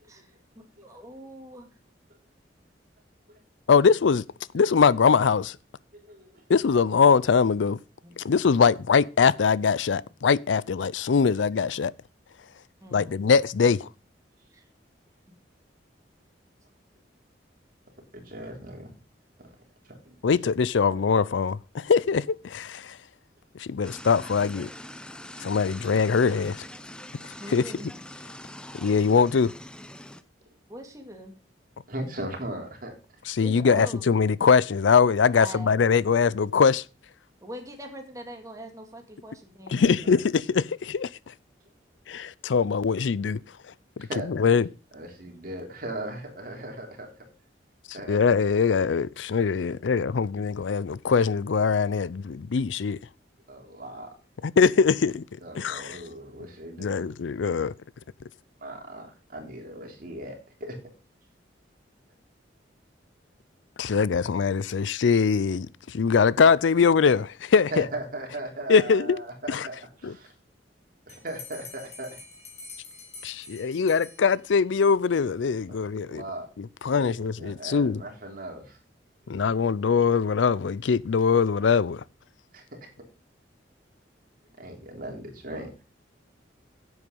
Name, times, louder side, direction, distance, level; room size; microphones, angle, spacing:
voice 1, 0.8-1.7 7.5-7.6 8.0-8.2 12.8-13.2 14.5-14.6 15.3-15.4 27.4-27.9 30.7-31.3 33.4-34.1 35.3-35.7 37.4-40.0, right 1 dB, 20° right, 2.4 m, -42 dB
voice 2, 3.7-4.2 4.5-5.6 6.5-7.8 8.2-11.9 12.9-13.9 20.2-23.0 23.6-24.7 25.4-26.6 27.5-27.6 28.8-29.5 33.3-36.8 39.7-41.1 42.1-43.4 44.3-44.7 48.1-53.0 54.4-55.2 55.6-56.0 56.8-57.7 63.8-67.9 68.7-69.2 69.5-69.7 70.0-70.1 73.2-76.2 76.6-78.0 79.3-82.0, left 5 dB, 90° left, 0.5 m, -22 dB
voice 3, 5.9-6.4 8.2-8.3 18.1-18.9 19.4-19.5 19.8-20.2 20.9-21.0 31.9-32.9 44.0-44.3 44.9-47.1 47.9-48.2 53.5-54.1 55.4-57.1 58.6-60.8 67.7-70.3 71.1-72.2 75.7-75.8 76.1-76.5 76.9-78.8 79.5-79.6 82.5-82.6 84.6-85.8, right 1 dB, 50° right, 3.5 m, -38 dB
sound 1, 23.8-30.2, left 1 dB, 5° left, 0.6 m, -43 dB
Bell, 71.1-74.7, left 3 dB, 35° left, 3.1 m, -46 dB
9.8 x 8.0 x 5.3 m
head